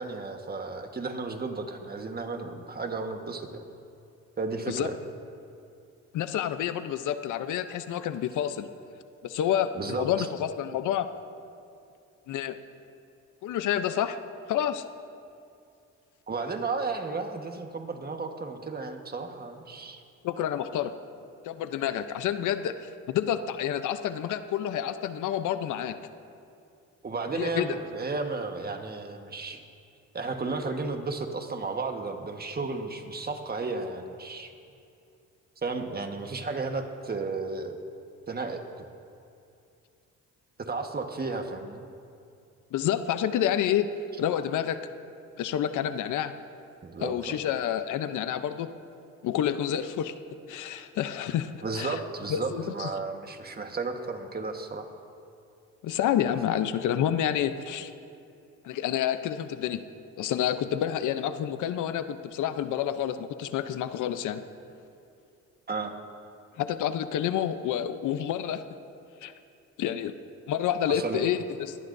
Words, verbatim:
تانية، فأكيد إحنا مش ضدك، إحنا عايزين نعمل حاجة ونتبسط يعني. فدي الفكرة يعني. بالظبط، نفس العربيه برضو بالظبط. العربيه تحس ان هو كان بيفاصل، بس هو الموضوع مش بالظبط. مفاصل، الموضوع ان كله شايف ده صح خلاص. وبعدين اه يعني الواحد لازم يكبر دماغه أكتر من كده يعني بصراحة مش. شكرا يا محترم، كبر دماغك عشان بجد هتفضل تع- يعني تعصتك دماغك، كله هيعصتك دماغه برضو معاك. وبعدين هي هي كده. هي ما- يعني مش. احنا كلنا خارجين نتبسط اصلا مع بعض، ده, ده مش شغل، مش مش صفقة هي يعني مش. فاهم يعني مفيش حاجة هنا ت... تنا... تتعصلك فيها فاهمني. بالظبط، فعشان كده يعني ايه، روق دماغك، اشرب لك عنب نعناع او بالظبط شيشه عنب نعناع برضو، وكله يكون زي الفل. بالظبط بس بالظبط ما مش مش محتاج اكتر من كده الصراحة. بس عادي يا عم، عادي مش مشكله. المهم يعني انا انا كده فهمت الدنيا. اصل انا كنت امبارح يعني معاكم في المكالمه، وانا كنت بصراحه في البلاله خالص، ما كنتش مركز معاكم خالص يعني. اه حتى انتوا قعدتوا تتكلموا و... وفي مره يعني مره واحده لقيت حصل ايه ايه. الناس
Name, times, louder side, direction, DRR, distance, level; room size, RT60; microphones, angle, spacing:
voice 1, 0.0-3.6 4.4-4.9 9.7-10.3 16.3-20.0 27.0-29.6 30.1-34.5 35.6-37.8 38.3-38.8 40.6-41.8 46.8-47.3 51.6-54.9 65.7-65.9 70.9-71.3, right 3 dB, 30° right, 4 dB, 1.4 m, -33 dB
voice 2, 6.1-8.7 9.2-11.1 12.3-12.6 13.4-14.2 14.5-14.8 20.2-21.0 21.4-26.0 27.3-27.7 42.7-43.9 44.2-44.8 45.4-46.3 47.0-48.7 49.2-50.1 50.5-52.0 52.3-52.9 55.8-57.9 58.6-59.8 60.2-64.4 66.6-68.6 69.2-69.3 69.8-70.1 70.5-71.8, left 10 dB, 80° left, 10 dB, 0.8 m, -29 dB
21.5 x 18.5 x 2.7 m, 2.5 s
cardioid pair, 90°, 30 cm